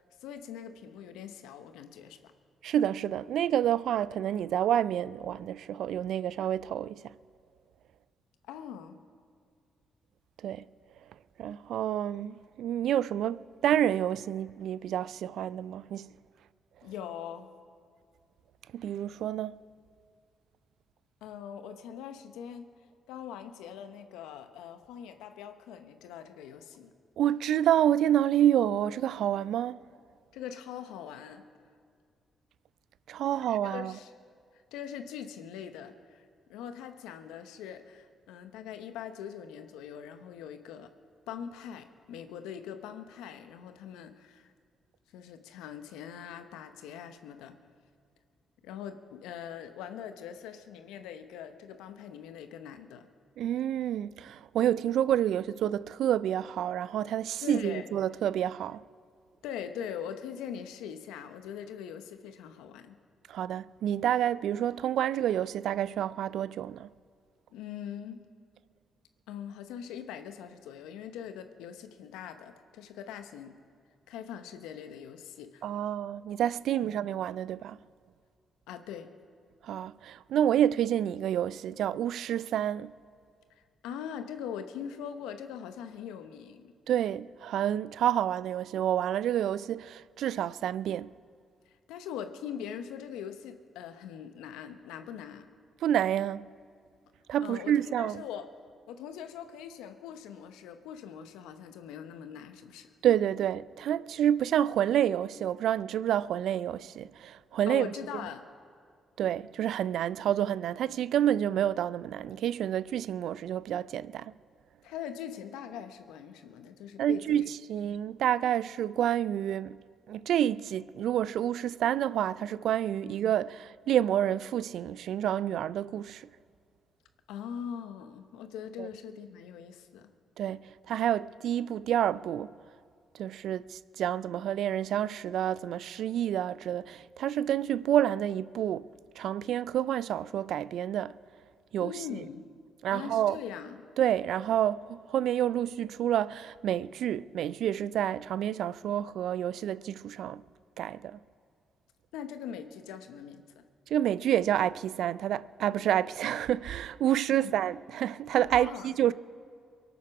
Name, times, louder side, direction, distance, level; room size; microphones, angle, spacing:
voice 1, 0.2-2.3 8.5-9.0 16.8-17.5 21.2-22.7 23.1-26.9 30.3-31.5 33.6-34.1 34.7-36.2 36.5-40.9 41.3-44.5 45.1-47.6 48.6-53.1 57.4-57.9 59.4-63.0 67.5-68.2 69.3-73.6 74.1-75.8 78.7-79.1 83.8-86.7 91.7-95.5 97.4-98.5 98.9-102.9 107.7-108.4 114.8-117.4 123.0-123.1 127.3-130.1 141.8-142.5 142.9-143.8 152.1-153.6 157.4-157.5 158.5-158.9, left 8 dB, 80° left, 0.9 m, -42 dB
voice 2, 2.6-7.1 10.4-10.6 11.4-16.1 18.7-19.6 27.2-29.8 33.1-33.9 53.4-58.8 63.3-66.9 75.6-77.8 79.6-82.9 86.9-91.1 95.8-96.5 97.3-98.2 103.0-107.9 109.2-114.3 117.0-119.8 120.1-126.3 128.8-128.9 130.4-130.6 130.9-132.5 133.1-138.9 139.2-141.1 141.7-142.0 142.8-143.4 144.0-150.4 150.8-151.2 153.9-159.1, right 11 dB, 70° right, 0.3 m, -28 dB
23.0 x 8.1 x 5.9 m
hypercardioid pair, 50°, 0 cm